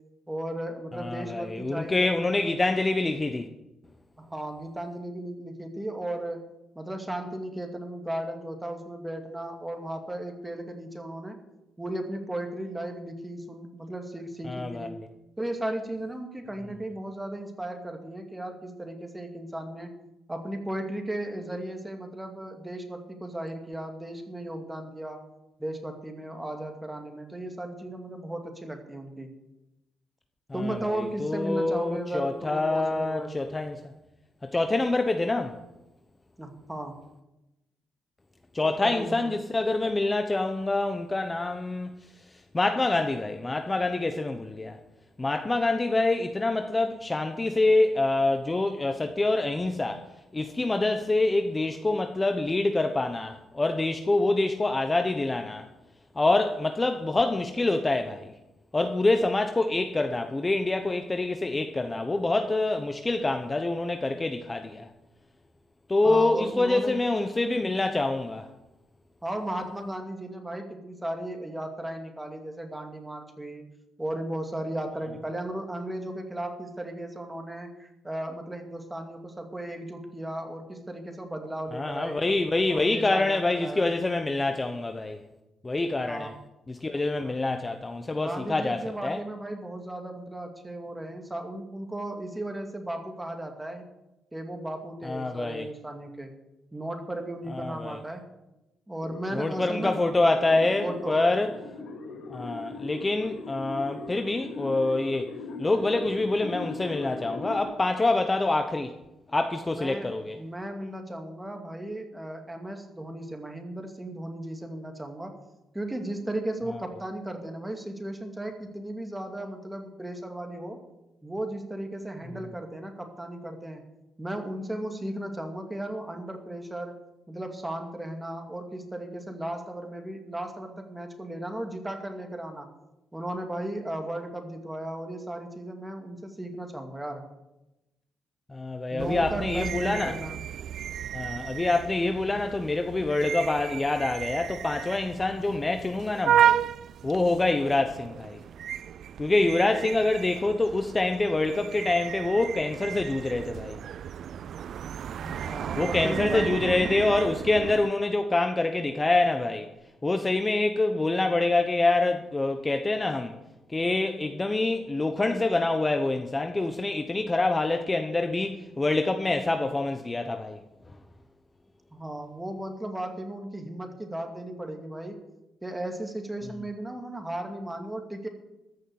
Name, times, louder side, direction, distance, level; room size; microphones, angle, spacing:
voice 1, 0.3-2.5 4.2-6.4 6.8-11.4 11.8-15.0 15.4-19.9 20.3-25.2 25.6-29.3 30.5-33.3 36.4-37.0 38.6-39.2 66.0-67.0 69.2-73.6 74.0-82.2 82.7-83.9 86.0-86.4 87.2-87.3 88.1-93.8 94.3-96.3 96.7-98.3 98.9-100.0 100.8-101.2 109.7-115.3 115.7-120.8 121.2-123.8 124.2-126.9 127.3-132.7 133.1-137.3 138.9-140.4 155.2-156.9 171.9-175.2 175.6-178.3, right 1 dB, 10° right, 2.3 m, -35 dB
voice 2, 0.9-3.5 14.4-14.9 30.5-33.8 34.5-35.6 38.5-41.9 42.5-44.8 45.2-50.0 50.3-55.7 56.2-58.3 58.7-64.9 65.9-68.5 81.7-85.2 85.6-86.3 86.7-89.2 95.0-95.7 97.5-98.0 99.3-101.5 102.3-105.3 105.6-109.0 109.3-110.4 138.5-140.2 141.1-146.6 147.0-148.4 149.2-153.8 155.7-159.7 160.0-163.3 163.7-170.6, left 2 dB, 20° left, 0.9 m, -26 dB
sound 1, 99.0-107.6, left 3 dB, 80° left, 2.4 m, -40 dB
sound 2, 139.0-157.9, right 9 dB, 65° right, 0.4 m, -32 dB
14.5 x 6.5 x 9.4 m
cardioid pair, 90°, 0 cm